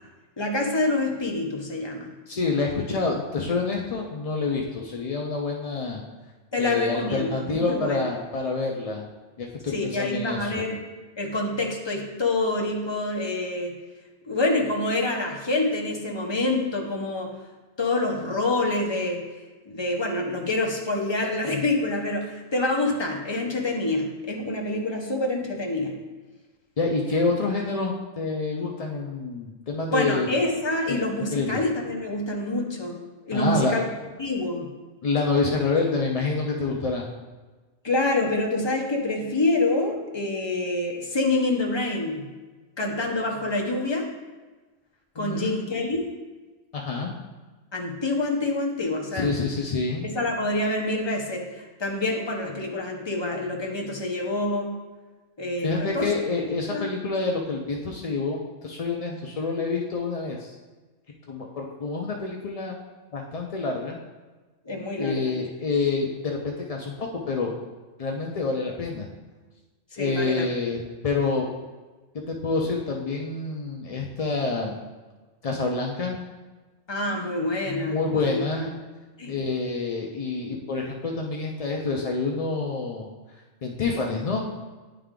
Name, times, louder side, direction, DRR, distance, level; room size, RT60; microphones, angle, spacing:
voice 1, 0.4-2.1 6.5-8.1 9.7-10.8 11.2-13.7 14.3-17.3 17.8-19.2 19.7-25.9 29.9-33.0 33.2-33.8 34.2-34.7 37.8-42.2 42.8-44.1 45.1-46.0 47.7-49.3 50.0-54.7 55.4-56.1 56.4-56.8 64.7-65.3 70.0-70.4 76.9-78.5 79.2-79.3, left 2 dB, 25° left, 0 dB, 0.8 m, -26 dB
voice 2, 2.3-6.0 6.6-9.1 9.4-10.6 26.8-30.3 30.9-31.0 31.3-31.6 33.3-33.9 35.0-37.1 45.2-45.5 46.7-47.1 49.1-50.1 55.6-60.5 61.3-62.8 63.1-64.0 65.0-67.5 68.0-69.1 70.0-71.5 72.1-74.8 75.4-76.2 77.6-78.7 79.3-83.1 83.6-84.4, left 3 dB, 60° left, 0 dB, 0.4 m, -27 dB
9.7 x 3.4 x 3.7 m, 1.3 s
omnidirectional pair, 1.4 m